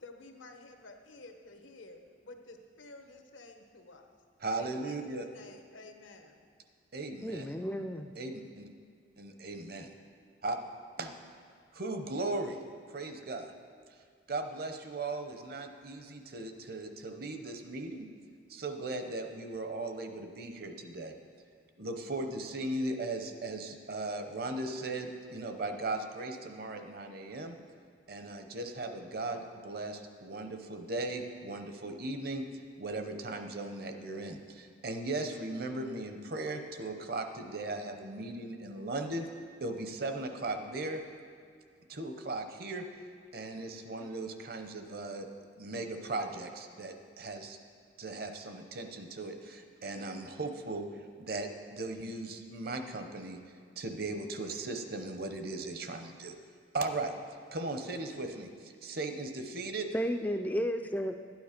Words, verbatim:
that we might have an ear to hear what the Spirit is saying to us. Hallelujah. Amen. Amen. Amen. And amen. Who glory. Praise God. God bless you all. It's not easy to, to, to lead this meeting. So glad that we were all able to be here today. Look forward to seeing you, as, as uh, Rhonda said, you know, by God's grace tomorrow at nine A M And uh, just have a God-blessed, wonderful day, wonderful evening, whatever time zone that you're in. And yes, remember me in prayer. Two o'clock today, I have a meeting in London. It'll be seven o'clock there, two o'clock here. And it's one of those kinds of uh, mega projects that has to have some attention to it. And I'm hopeful that they'll use my company to be able to assist them in what it is they're trying to do. All right, come on, say this with me. Satan is defeated. Satan is defeated.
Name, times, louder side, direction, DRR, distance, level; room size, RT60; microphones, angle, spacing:
voice 1, 0.0-4.1 4.6-6.4, left 2 dB, 90° left, 5 dB, 1.1 m, -51 dB
voice 2, 4.4-5.2 6.9-7.5 8.2-8.7 9.2-9.9 10.4-10.6 11.0-11.1 11.7-12.6 12.9-13.5 14.3-18.1 18.5-21.1 21.8-27.6 28.1-32.4 32.8-39.3 39.6-41.0 41.9-42.9 43.3-45.3 45.6-47.6 48.0-53.4 53.8-56.3 56.7-57.1 57.5-59.9, right 2 dB, 50° right, 6 dB, 0.8 m, -37 dB
voice 3, 7.2-8.1 59.9-61.1, equal, 10° left, 5 dB, 0.3 m, -32 dB
12.0 x 9.3 x 5.1 m, 2.1 s
head